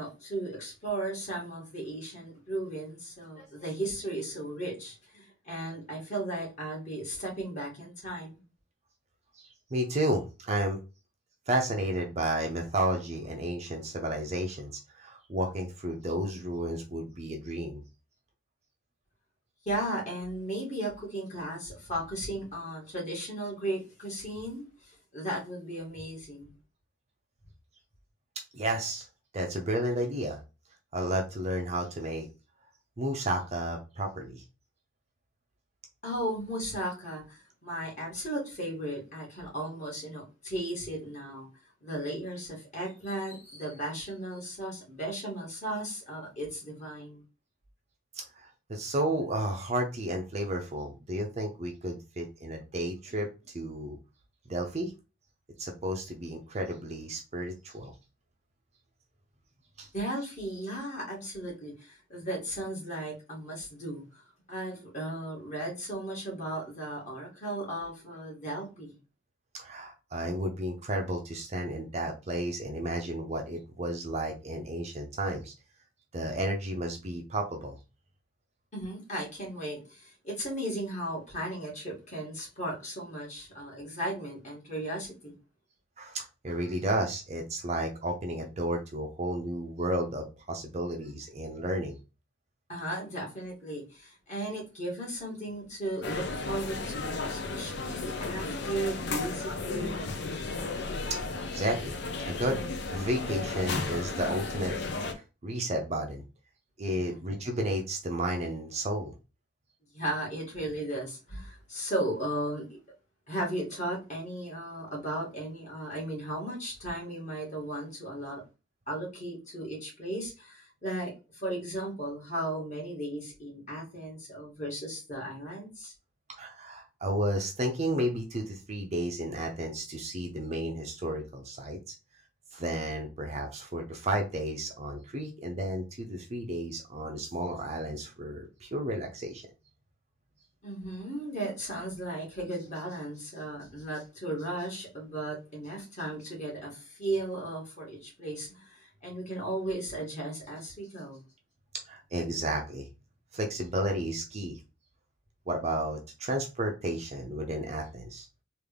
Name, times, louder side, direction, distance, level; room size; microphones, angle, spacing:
voice 1, 0.0-8.4 19.7-26.5 36.0-41.5 41.8-47.2 59.9-64.2 64.5-68.9 78.7-85.3 92.7-100.4 106.9-107.3 109.9-112.8 113.3-118.4 118.9-125.9 140.6-151.2, right 1 dB, 35° left, 1.8 m, -36 dB
voice 2, 9.7-10.8 11.5-17.8 28.5-29.0 29.3-30.4 30.9-32.3 33.0-34.4 48.2-53.3 53.5-54.0 54.5-54.9 55.6-57.9 59.8-59.9 69.5-75.5 76.1-77.8 86.0-92.0 101.1-101.2 101.5-102.0 102.2-104.8 105.1-106.2 106.8-109.1 126.4-131.9 132.5-139.4 151.9-152.9 153.3-154.6 155.5-158.3, right 1 dB, 30° right, 0.5 m, -32 dB
sound 1, 96.0-105.1, left 3 dB, 55° left, 0.6 m, -34 dB
3.6 x 2.5 x 3.3 m
head